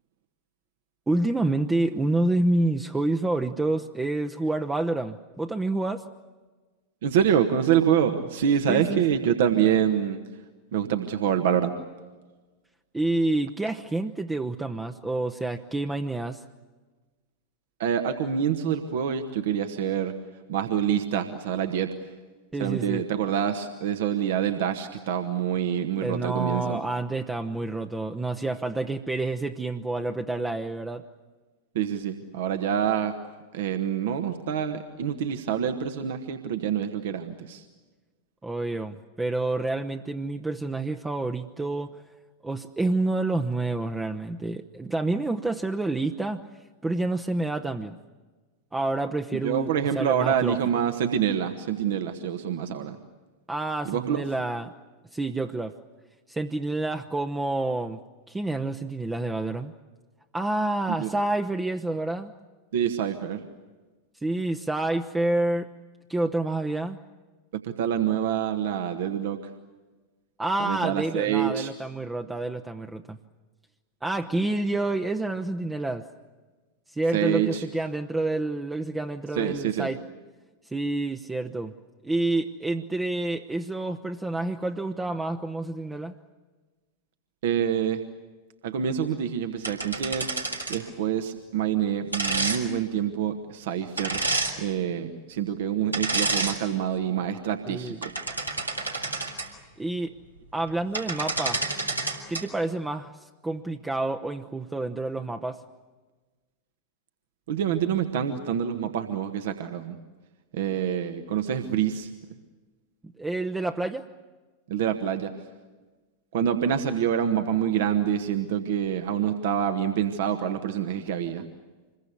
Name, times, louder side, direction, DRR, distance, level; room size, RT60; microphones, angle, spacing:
voice 1, 1.1-6.1 8.7-9.0 12.9-16.4 22.5-23.0 26.0-31.0 38.4-42.0 42.4-46.4 46.8-48.0 48.7-50.6 53.5-54.7 55.1-55.7 56.3-58.0 58.3-59.7 60.3-62.3 64.2-65.7 66.1-67.0 70.4-73.2 74.0-76.0 76.9-80.0 80.7-81.7 82.0-86.1 97.7-98.0 99.8-100.1 100.5-101.6 102.3-105.6 113.2-114.0, right 2 dB, 10° right, 5 dB, 0.9 m, -28 dB
voice 2, 7.0-10.2 10.7-11.8 17.8-20.1 20.5-21.9 22.6-26.8 31.7-33.1 33.5-37.6 49.3-53.0 53.8-54.2 60.9-61.1 62.7-63.4 67.5-69.4 70.6-71.7 77.1-77.6 79.3-79.9 87.4-88.0 88.6-90.3 90.7-94.2 94.6-98.1 107.5-109.9 110.5-112.1 114.7-115.3 116.3-121.4, right 9 dB, 55° right, 7 dB, 1.4 m, -26 dB
sound 1, 89.6-90.9 92.1-92.6 94.0-94.5 95.9-96.6 97.1-97.2 97.9-99.5 100.7-100.8 100.9-102.4, right 3 dB, 85° right, 3.6 m, -28 dB
26.5 x 22.0 x 8.3 m, 1.3 s
figure-of-eight pair, 90°, 0 cm